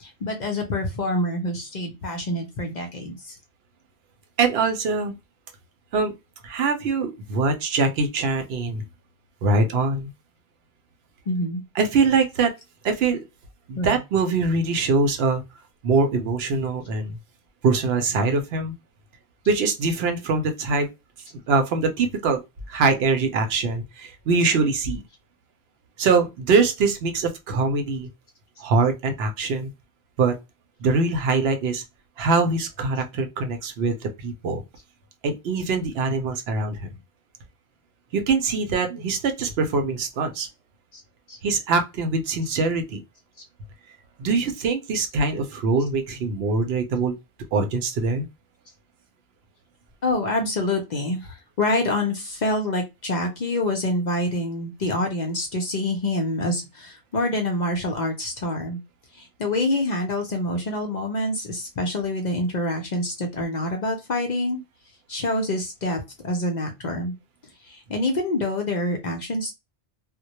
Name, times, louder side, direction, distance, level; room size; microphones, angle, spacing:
voice 1, 0.0-3.4 11.3-11.6 13.8-14.0 40.9-41.0 41.3-41.4 50.0-58.8 59.1-64.6 65.1-67.1 67.6-69.5, left 1 dB, 50° left, 0.6 m, -26 dB
voice 2, 4.4-5.1 5.9-6.1 6.4-8.8 9.4-10.1 11.8-12.5 12.8-13.2 13.7-15.4 15.8-17.2 17.6-18.7 19.5-20.9 21.5-22.4 22.7-25.0 26.0-28.1 28.6-29.7 30.2-30.4 30.8-31.8 32.2-34.6 35.2-36.9 38.1-40.5 41.4-43.0 44.2-47.2 47.5-48.3, right 4 dB, 70° right, 0.8 m, -23 dB
2.1 x 2.1 x 2.8 m
omnidirectional pair, 1.1 m